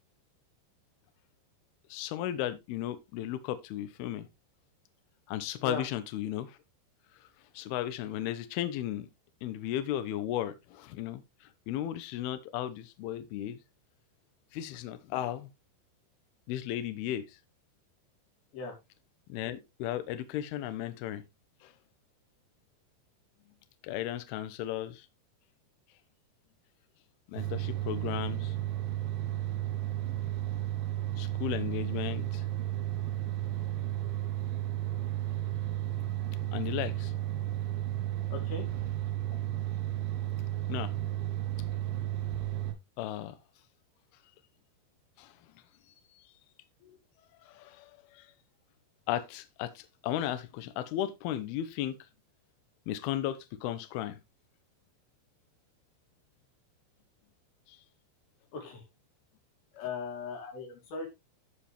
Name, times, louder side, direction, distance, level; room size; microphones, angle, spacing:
voice 1, 1.9-4.3 5.3-6.6 7.5-9.1 9.4-11.2 11.7-13.6 14.5-15.5 16.5-17.2 19.3-21.2 21.6-21.7 23.8-25.1 27.3-28.5 31.2-32.4 36.5-37.1 40.7-40.9 43.0-43.4 45.2-45.3 46.8-47.0 47.5-48.3 49.1-52.0 52.9-54.2 57.7-57.8, left 12 dB, 75° left, 2.5 m, -35 dB
sound 1, 27.4-42.7, right 13 dB, 85° right, 4.0 m, -33 dB
voice 2, 38.3-38.7 58.5-58.8 59.7-61.1, left 4 dB, 55° left, 4.3 m, -38 dB
14.0 x 4.9 x 3.3 m
omnidirectional pair, 5.4 m